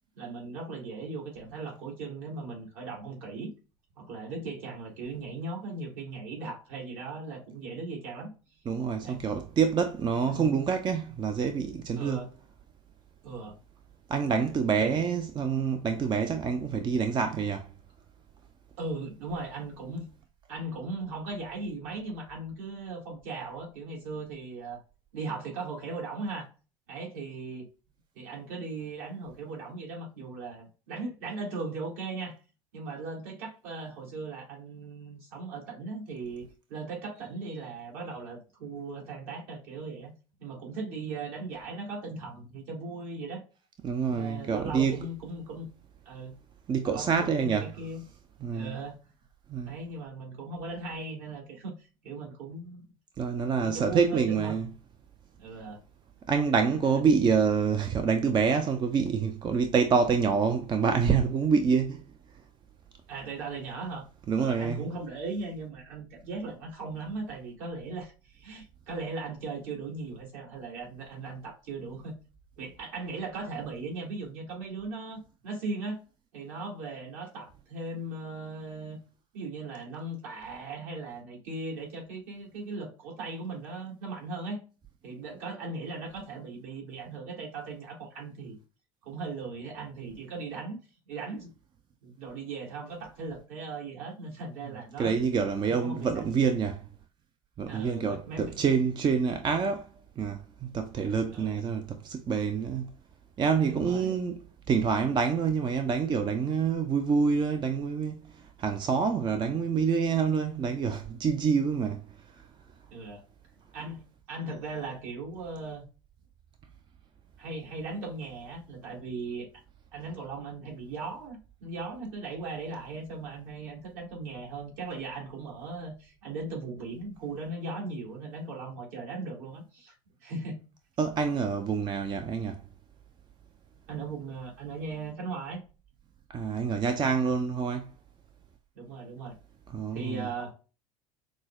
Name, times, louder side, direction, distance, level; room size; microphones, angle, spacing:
voice 1, 0.2-3.5 4.0-8.3 9.0-9.2 10.3-10.5 11.9-12.3 13.2-13.5 14.8-14.9 18.8-20.1 20.5-24.8 25.1-26.5 26.9-27.7 28.2-32.4 32.7-40.1 40.4-43.4 44.1-45.7 46.1-46.3 46.8-48.0 48.5-49.0 49.6-52.8 53.6-54.6 55.4-55.8 56.8-57.3 63.1-64.1 64.4-72.2 72.6-76.0 76.3-79.0 79.3-84.6 85.0-88.6 89.0-90.8 91.0-91.5 92.0-95.1 95.6-96.3 97.7-98.5 101.0-101.6 103.7-104.1 112.9-113.2 113.7-115.9 117.4-119.5 119.9-130.0 130.2-130.6 133.9-135.6 138.7-139.3 139.9-140.5, right 3 dB, 65° right, 2.1 m, -38 dB
voice 2, 8.7-12.2 14.1-17.7 43.8-45.0 46.7-47.7 48.4-48.8 49.5-49.8 53.2-54.7 56.3-62.0 64.3-64.9 95.0-96.9 97.6-102.9 103.4-104.4 104.7-112.1 131.0-132.6 136.3-137.9 139.7-140.3, right 6 dB, 25° right, 0.4 m, -27 dB
5.9 x 2.0 x 2.4 m
hypercardioid pair, 75°, 18 cm